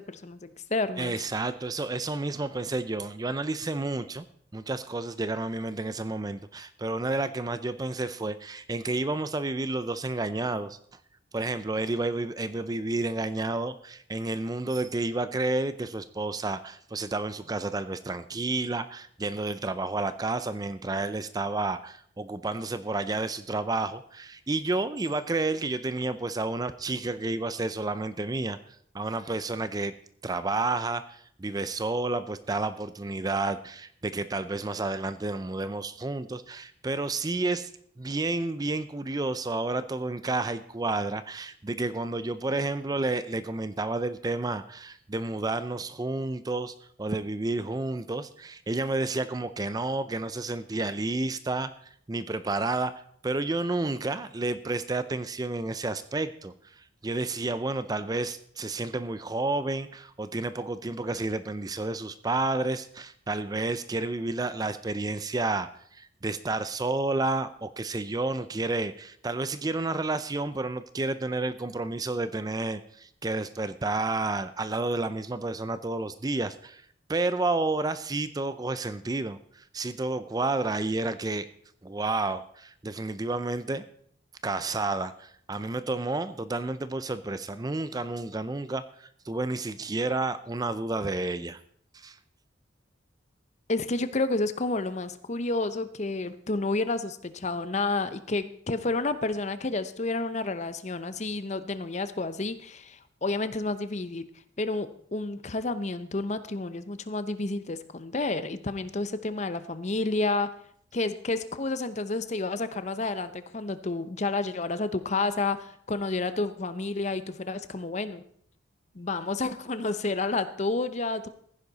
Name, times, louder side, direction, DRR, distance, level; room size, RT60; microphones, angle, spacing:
voice 1, 0.0-1.2 93.7-104.3 104.6-110.5 110.9-118.2 118.9-121.3, left 3 dB, 35° left, 12 dB, 0.7 m, -30 dB
voice 2, 1.0-4.2 4.5-10.8 11.3-28.6 28.9-29.9 30.2-37.7 38.0-51.7 52.1-52.9 53.2-76.8 77.1-81.5 81.8-83.9 84.4-91.6 91.9-92.2, right 2 dB, 20° right, 13 dB, 0.5 m, -30 dB
15.0 x 10.5 x 4.0 m, 0.63 s
head